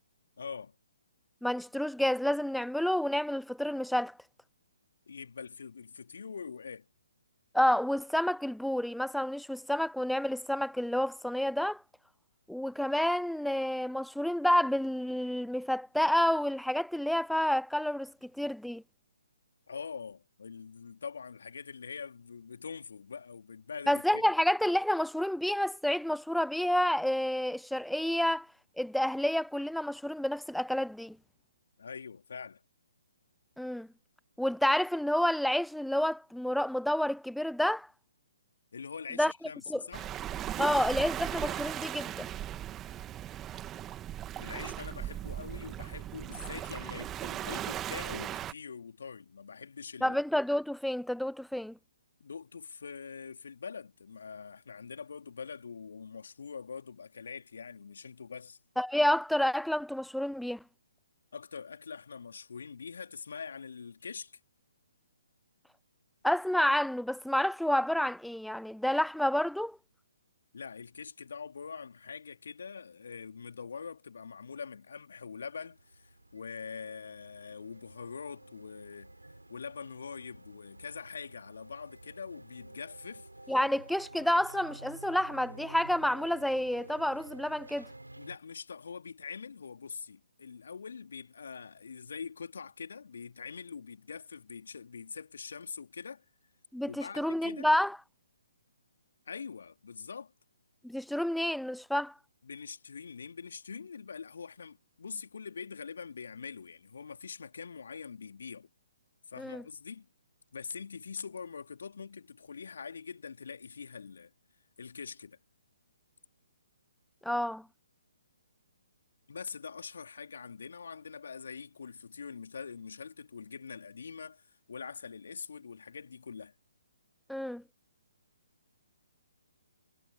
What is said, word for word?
اه. ما نشتروش جاهز، لازم نعمله ونعمل الفطير المشلتت. يبقى الف- الفطير ورقاق. اه، والسمك البوري مثلا، نشوي السمك ونعمل السمك اللي هو في الصينية ده. وكمان آه، مشهورين بقى بالمفتقة والحاجات اللي هي فيها كالوريز كتير دي. اه ال- طبعا الحاجات اللي هي ب- بتنفخ بقى وبتبهدل بس احنا الدنيا. الحاجات اللي احنا مشهورين بيها، الصعيد مشهورة بيها، آه، الشرقية، الدقهلية، كلنا مشهورين بنفس الأكلات دي. ايوه فعلا. امم وانت عارف ان هو العيش اللي هو مر- مدور الكبير ده، اللي هو ده العيش احنا الشمسي مشهور. صح؟ اه، العيش ده احنا مشهورين بيه جدا. العيش انا بحبه قوي وبحبه بالذات يكون كتير وطري، ما بحبش طب ال... انت دوقته فين؟ انت دوقته فين؟ دقته في في البلد، ما احنا عندنا برضو بلد ومشهورة برضو بأكلات يعني، مش انتوا بس. طب ايه اكتر اكلة انتوا مشهورين بيها؟ اكتر اكلة احنا مشهورين بيها، تسمعي عن الكشك؟ اسمع عنه بس معرفش هو عبارة عن ايه، يعني ده لحمة برضو؟ لا الكشك ده عبارة عن حاجة كده آه، مدورة، بتبقى معمولة من قمح ولبن و... وبهارات و... ولبن رايب وكذا حاجة على بعض كده وبيتجفف. يعني الكشك ده اصلا مش اساسه لحمة، دي حاجة معمولة زي طبق رز بلبن كده؟ لا مش ط... هو بيتعمل، هو بصي الأول بيبقى زي قطع كده، بيتعمل وبيتجفف، بيتش... بيتساب في الشمس وكده. بتشتروه وبعد منين كده بقى؟ أيوه بالظبط. بتشتروه منين؟ مش فاهم. بنشتري منين؟ بنشتري من البقى، لا هو احنا بصي كل بيت غالبا بيعمله يعني، هو ما فيش مكان معين بيبيعه، فاهمة امم قصدي؟ بس انت في سوبر ماركتات ممكن تدخليها عادي جدا تلاقي فيها ال- الكشك ده. اه. بس ده اشهر حاجة عندنا، وعندنا بقى زيكو الفطير المشل- المشلتت والجبنة القديمة والعسل الاسود والحاجات دي كلها. امم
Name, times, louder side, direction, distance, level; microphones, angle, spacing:
voice 1, 0.4-0.7 5.1-6.9 19.7-24.3 31.8-32.6 38.7-40.1 44.4-50.2 52.2-58.6 61.3-64.4 70.5-79.1 79.5-83.3 88.2-96.2 96.8-97.7 99.3-100.3 102.4-108.7 109.3-110.1 110.5-114.3 114.8-115.4 119.3-124.4 124.7-126.5, left 6 dB, 60° left, 3.1 m, -44 dB
voice 2, 1.4-4.1 7.5-11.8 12.5-18.8 23.9-28.5 28.8-31.2 33.6-33.9 34.4-37.9 39.2-39.3 39.7-39.8 40.6-42.3 50.0-51.8 58.8-60.6 66.2-69.8 83.5-87.9 96.7-97.9 100.8-102.1 109.4-109.6 117.2-117.7 127.3-127.6, left 1 dB, ahead, 0.7 m, -29 dB
Waves surf, 39.9-48.5, right 12 dB, 15° right, 1.6 m, -38 dB
sound 1, 75.2-88.4, right 1 dB, 90° right, 4.7 m, -51 dB
figure-of-eight pair, 130°, 0 cm